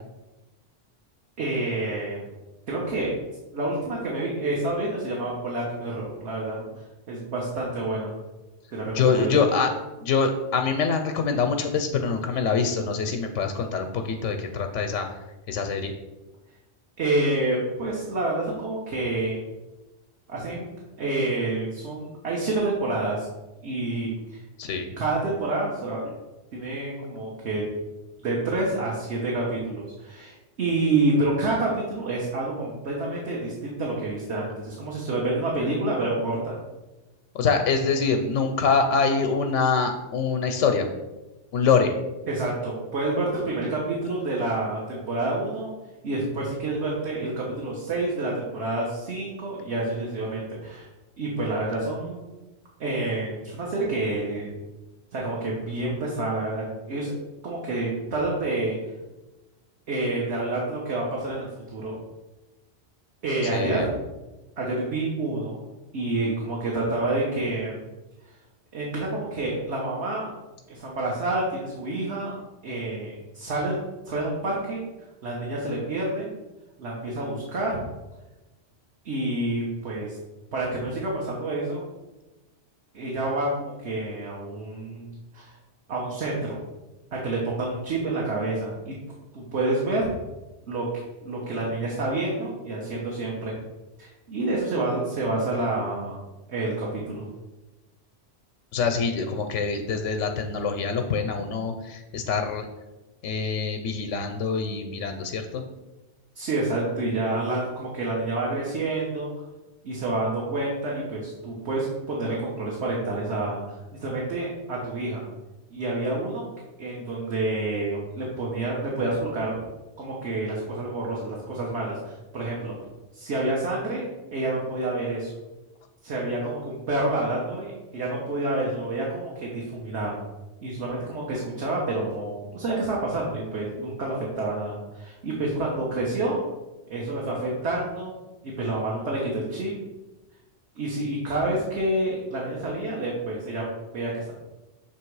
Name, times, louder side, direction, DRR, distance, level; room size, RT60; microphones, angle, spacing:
voice 1, 1.4-2.2 2.7-3.1 3.5-6.7 7.1-8.1 8.7-9.5 17.0-19.4 20.3-20.7 21.0-23.3 23.6-24.4 25.0-26.0 26.5-27.6 28.2-36.6 42.3-45.7 46.0-50.9 51.2-52.2 52.8-54.5 55.1-57.1 57.4-58.8 59.9-61.9 63.2-63.9 64.6-65.6 65.9-67.8 68.7-70.3 70.7-72.3 72.6-73.8 74.0-74.9 75.2-76.3 76.8-77.8 79.0-80.2 80.5-81.8 82.9-85.6 85.9-86.6 87.1-88.9 89.3-90.1 90.7-90.9 91.2-93.6 94.0-96.2 96.5-97.2 106.3-109.3 109.8-115.3 115.7-116.4 116.8-119.6 120.0-122.7 123.1-125.3 126.0-130.2 130.6-136.4 136.9-138.2 138.4-139.7 140.8-143.7 143.9-144.3, right 2 dB, 65° right, -4 dB, 1.3 m, -28 dB
voice 2, 8.9-9.7 10.0-15.1 15.5-15.9 24.6-24.9 37.3-40.9 41.5-41.9 63.5-63.9 98.7-102.7 103.2-105.6, left 5 dB, 90° left, 5 dB, 0.9 m, -25 dB
6.8 x 3.0 x 4.6 m, 1.1 s
omnidirectional pair, 1.2 m